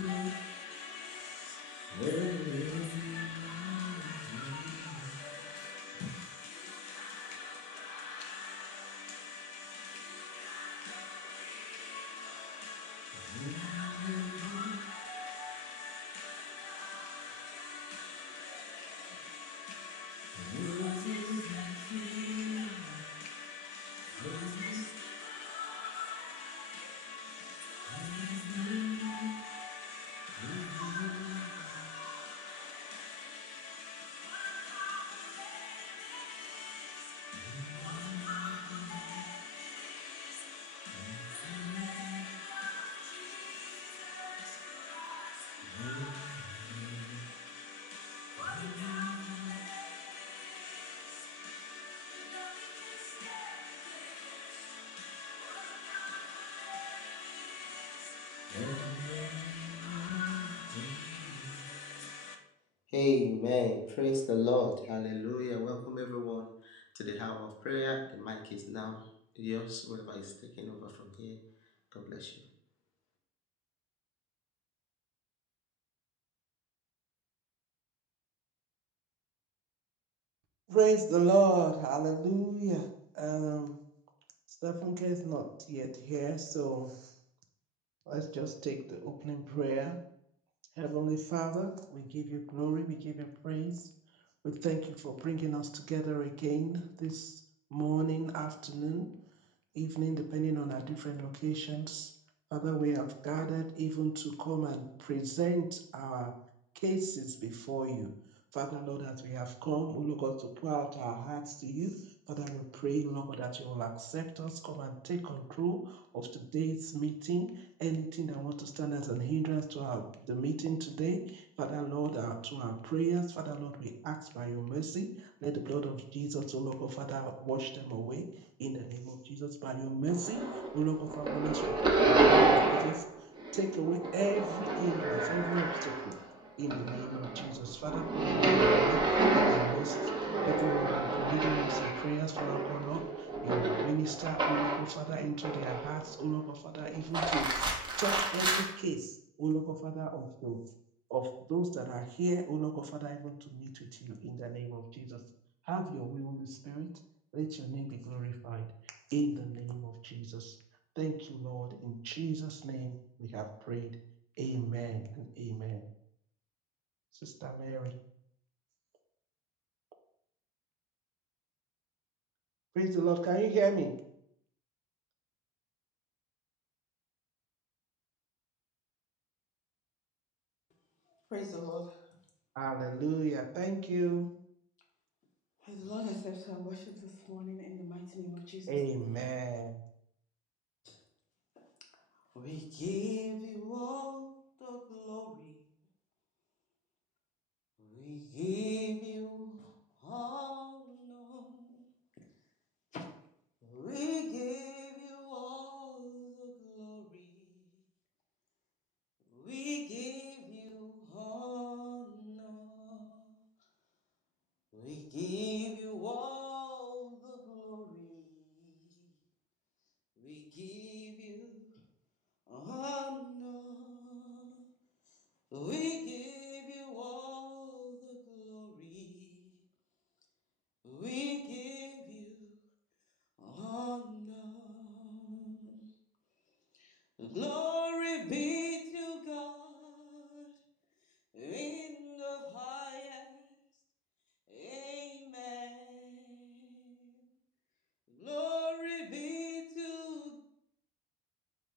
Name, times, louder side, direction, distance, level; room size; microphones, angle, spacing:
voice 1, 0.0-62.4 62.9-71.4 71.9-72.4, left 5 dB, 85° left, 0.7 m, -39 dB
voice 2, 80.7-82.9 83.1-83.8 84.6-87.1 88.1-90.0 90.8-93.8 94.4-97.4 97.7-99.1 99.7-102.1 102.5-106.3 106.8-108.1 108.5-112.0 112.3-130.4 130.7-133.0 133.5-136.1 136.6-140.0 140.2-147.6 148.0-150.6 151.1-155.2 155.7-156.9 157.3-158.7 159.1-160.6 161.0-163.9 164.4-165.8 167.2-167.9 172.7-173.9 182.6-184.3 188.7-189.8, right 5 dB, 85° right, 0.5 m, -34 dB
sound 1, 130.1-130.8 131.1-133.1 133.4-136.2 136.6-144.9 145.4-146.1 146.9-148.7, right 2 dB, 25° right, 0.8 m, -29 dB
voice 3, 181.3-182.1 185.6-188.8 190.8-191.0 191.6-191.7 191.9-194.3 194.6-195.6 197.8-199.7 200.0-201.8 202.9-203.1 203.6-207.7 209.3-213.4 214.7-219.1 220.2-221.7 222.5-224.6 225.5-229.5 230.8-232.5 233.4-235.9 236.7-240.5 241.3-243.6 244.5-247.2 248.1-250.4, left 3 dB, 45° left, 0.8 m, -42 dB
3.5 x 2.7 x 3.1 m
supercardioid pair, 75°, 17 cm